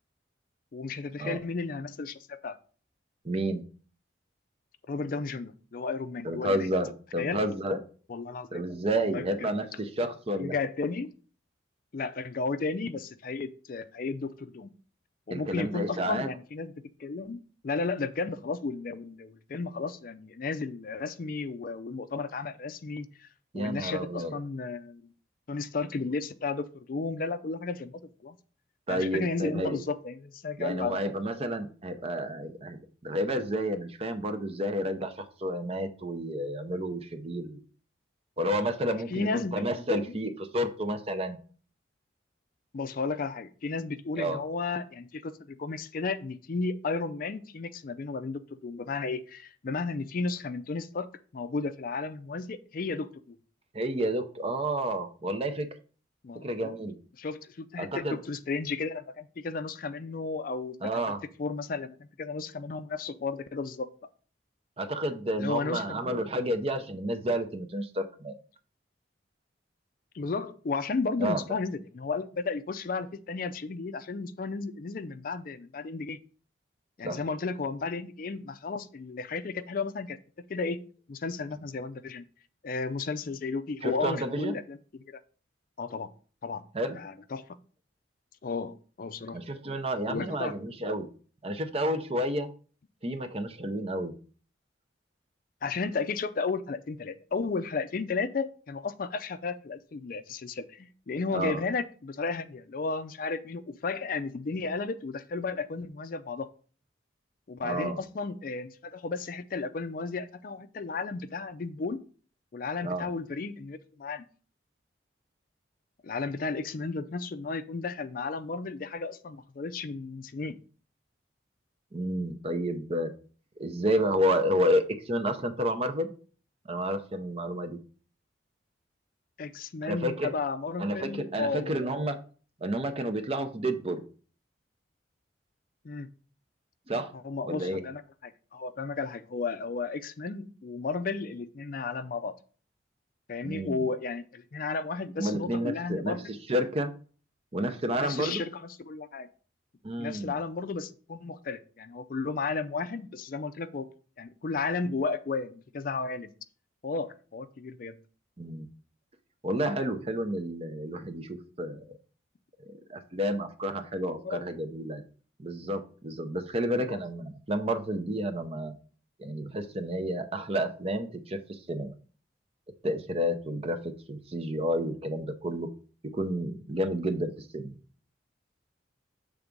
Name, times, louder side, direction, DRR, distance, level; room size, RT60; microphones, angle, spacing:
voice 1, 0.7-2.6 4.9-6.7 7.2-7.4 8.1-8.6 8.9-9.8 10.4-11.1 11.9-14.7 15.3-16.7 17.0-23.3 23.5-25.1 25.5-28.4 28.9-31.0 39.1-39.6 39.9-40.1 42.7-51.1 51.3-53.4 56.2-56.8 57.2-60.8 61.4-63.9 65.4-66.6 70.1-76.2 77.0-80.2 80.5-80.8 81.1-82.2 82.6-85.2 85.8-86.1 86.4-86.6 86.9-87.4 88.4-89.4 90.1-90.5 95.6-106.5 107.5-112.0 112.5-114.3 116.0-120.6 129.4-131.9 135.8-136.1 137.1-142.3 143.3-146.4 148.0-149.3 150.0-153.9 154.2-156.3 156.8-158.0 164.2-164.4 166.9-167.0, left 4 dB, 50° left, 12 dB, 0.4 m, -33 dB
voice 2, 3.2-3.6 6.2-7.8 8.5-10.5 15.3-16.3 23.5-24.3 28.9-29.8 30.6-37.6 38.4-41.4 44.2-44.4 53.7-55.7 56.3-57.0 57.8-58.2 60.8-61.2 64.8-68.4 71.2-71.4 77.0-77.2 83.8-84.6 86.7-87.0 89.3-91.1 91.4-92.5 93.0-94.1 101.3-101.6 107.6-108.0 112.8-113.1 121.9-123.1 123.6-126.1 126.7-127.8 129.8-130.3 130.8-132.2 132.6-134.0 136.9-137.1 137.5-137.8 143.4-143.8 145.2-146.2 146.5-146.9 147.5-148.5 149.8-150.3 158.4-158.7 159.4-161.9 162.7-165.0 165.4-168.7 169.2-171.9 172.8-175.7 176.1-177.7, equal, 30° right, 8 dB, 0.7 m, -30 dB
7.2 x 3.5 x 5.1 m, 0.40 s
head